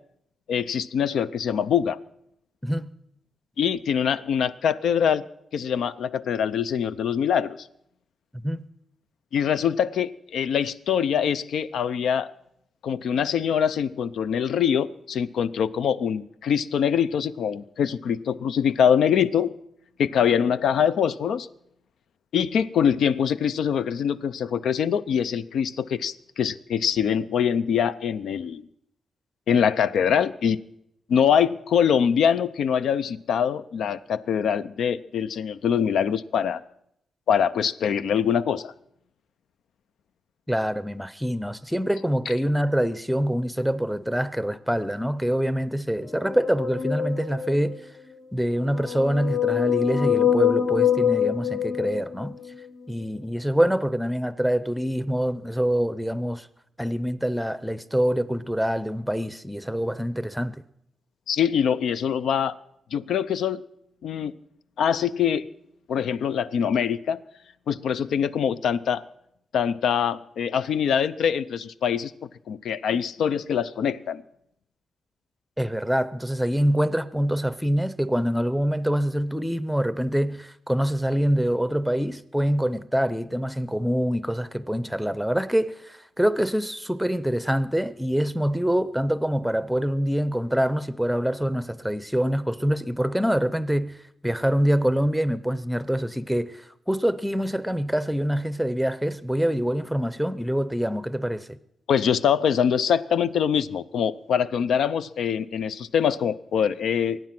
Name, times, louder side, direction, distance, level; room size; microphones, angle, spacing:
voice 1, 0.5-2.0 3.6-5.2 5.5-7.7 9.3-12.3 12.8-19.5 20.0-21.5 22.3-28.7 29.5-30.6 31.1-36.6 37.3-38.7 61.3-62.6 62.9-63.6 64.0-64.3 64.8-65.5 65.9-67.2 67.7-69.0 69.5-74.2 101.9-107.2, left 8 dB, 85° left, 0.6 m, -24 dB
voice 2, 8.3-8.7 40.5-47.8 48.3-52.4 52.9-56.5 56.8-60.6 75.6-94.0 94.2-101.6, equal, ahead, 0.6 m, -25 dB
sound 1, 46.1-47.8 48.6-52.5, left 8 dB, 55° left, 1.0 m, -25 dB
22.5 x 9.5 x 6.0 m
wide cardioid pair, 125°, 0 cm